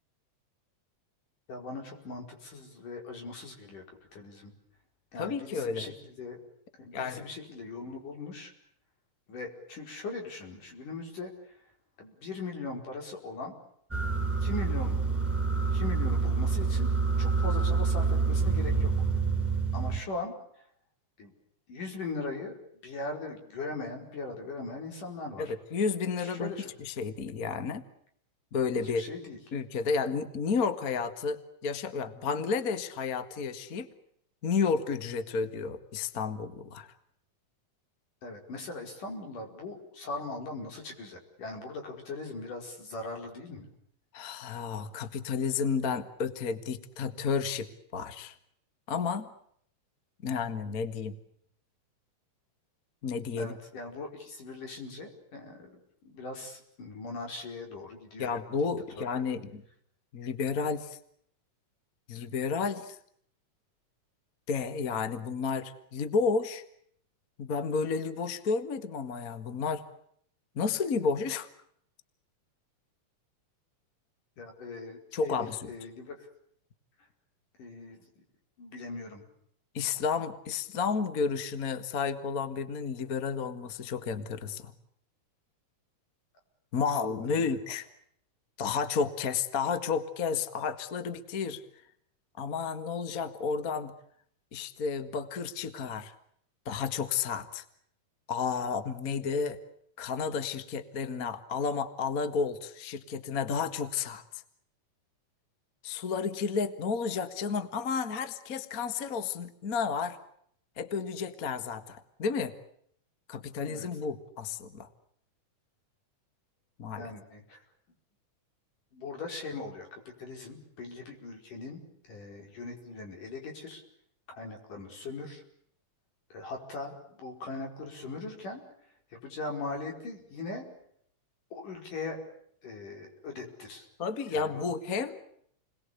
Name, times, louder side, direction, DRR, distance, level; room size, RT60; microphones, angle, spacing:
voice 1, 1.5-3.8 4.1-4.5 5.1-6.4 6.8-8.5 9.3-11.6 12.0-13.5 14.4-15.0 15.7-16.9 17.2-18.9 19.7-20.6 21.2-21.3 21.7-22.6 22.8-25.5 26.2-26.7 28.8-29.4 38.2-43.7 53.4-55.7 56.0-58.3 59.0-59.2 74.4-76.3 77.6-78.1 78.6-79.2 87.1-87.6 113.6-113.9 117.0-117.6 118.9-123.8 124.3-125.4 126.3-128.6 129.2-130.7 131.5-132.2 132.6-133.9 134.3-134.7, left 3 dB, 80° left, 2 dB, 6.6 m, -40 dB
voice 2, 5.2-5.9 6.9-7.2 25.4-26.5 26.8-27.8 28.5-29.0 29.5-33.9 34.4-36.9 44.1-47.7 47.9-48.3 48.9-49.3 50.2-51.1 53.0-53.6 58.2-59.6 60.1-61.0 62.1-63.0 64.5-66.6 67.4-69.8 70.5-71.5 75.1-75.7 79.7-84.7 86.7-87.9 88.6-91.6 92.4-93.9 94.5-96.1 96.6-97.6 98.3-99.6 100.0-104.2 105.8-110.2 110.8-112.5 113.3-114.9 116.8-117.1 134.0-135.2, left 5 dB, 35° left, 10 dB, 1.6 m, -31 dB
sound 1, 13.9-20.0, right 4 dB, 5° right, 4.0 m, -27 dB
30.0 x 22.0 x 8.3 m, 0.68 s
omnidirectional pair, 3.7 m